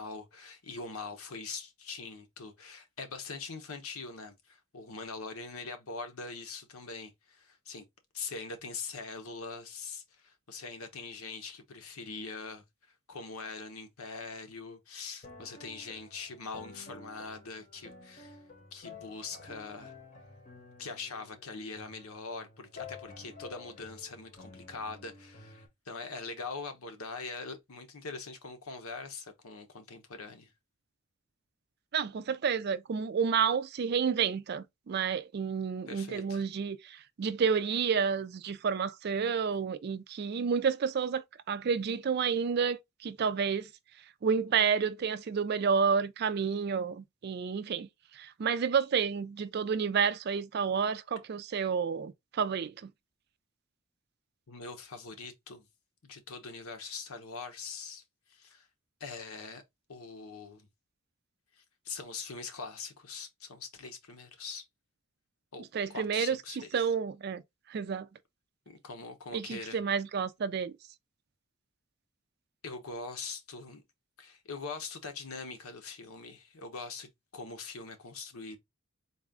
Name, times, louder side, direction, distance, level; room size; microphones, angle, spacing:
voice 1, 0.0-7.8 8.1-12.6 13.1-18.4 18.7-19.9 20.8-30.5 35.9-36.4 54.5-55.7 56.0-58.0 58.3-58.7 59.0-59.6 59.9-60.7 61.6-64.6 65.5-66.9 68.7-69.8 72.6-73.8 74.2-78.6, left 4 dB, 85° left, 0.9 m, -43 dB
sound 1, 15.2-25.7, left 4 dB, 35° left, 0.8 m, -51 dB
voice 2, 31.9-41.2 41.5-43.7 44.2-47.9 48.2-52.9 65.7-66.4 66.7-67.4 67.7-68.1 69.3-70.7, right 6 dB, 50° right, 0.3 m, -30 dB
4.0 x 2.4 x 3.5 m
head